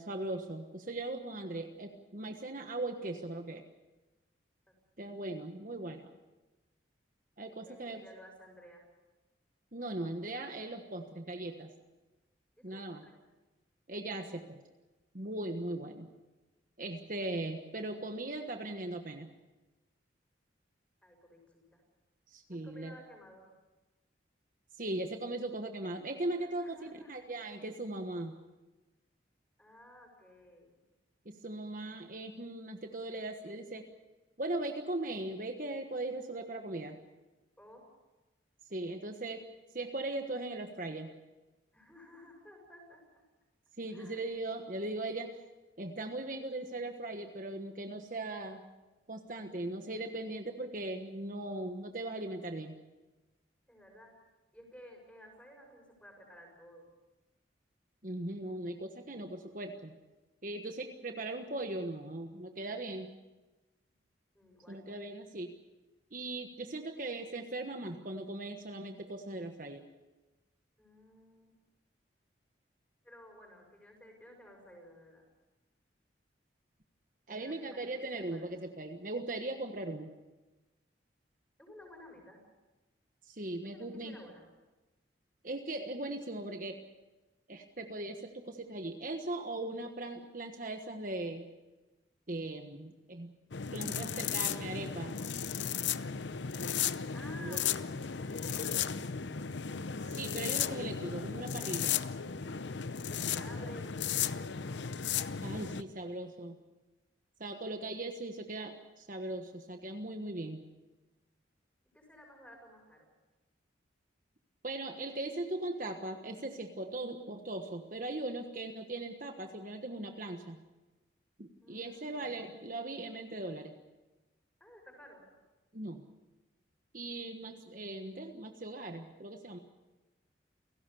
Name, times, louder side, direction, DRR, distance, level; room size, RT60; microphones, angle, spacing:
voice 1, 0.0-3.6 5.0-6.1 7.4-8.0 9.7-11.7 12.6-13.0 13.9-14.6 15.1-16.1 16.8-19.3 22.3-22.9 24.8-28.3 31.2-33.8 34.4-37.0 38.7-39.4 39.7-41.1 43.8-45.4 45.8-48.6 49.1-52.8 58.0-59.9 60.4-63.1 64.7-65.5 66.1-69.8 77.3-80.1 83.2-84.2 85.4-86.8 87.5-91.4 92.3-93.3 93.7-95.2 97.3-97.6 100.0-102.0 105.4-106.6 107.4-110.6 114.6-120.6 121.4-123.7 125.7-126.0 126.9-129.6, right 2 dB, 45° right, 5 dB, 1.3 m, -39 dB
voice 2, 7.6-8.8 12.6-13.2 21.0-21.8 22.5-23.5 26.4-27.3 29.6-30.7 37.6-37.8 41.7-43.3 43.9-44.3 53.7-54.1 54.5-56.9 64.3-64.8 70.8-71.5 73.0-75.3 77.3-78.5 81.6-82.4 83.7-84.5 96.8-98.9 102.8-105.0 111.9-113.0 121.6-122.4 124.6-125.2, equal, 5° left, 2 dB, 6.5 m, -55 dB
sound 1, 93.5-105.8, left 7 dB, 75° left, 0.7 m, -35 dB
29.0 x 17.0 x 7.0 m, 1.1 s
head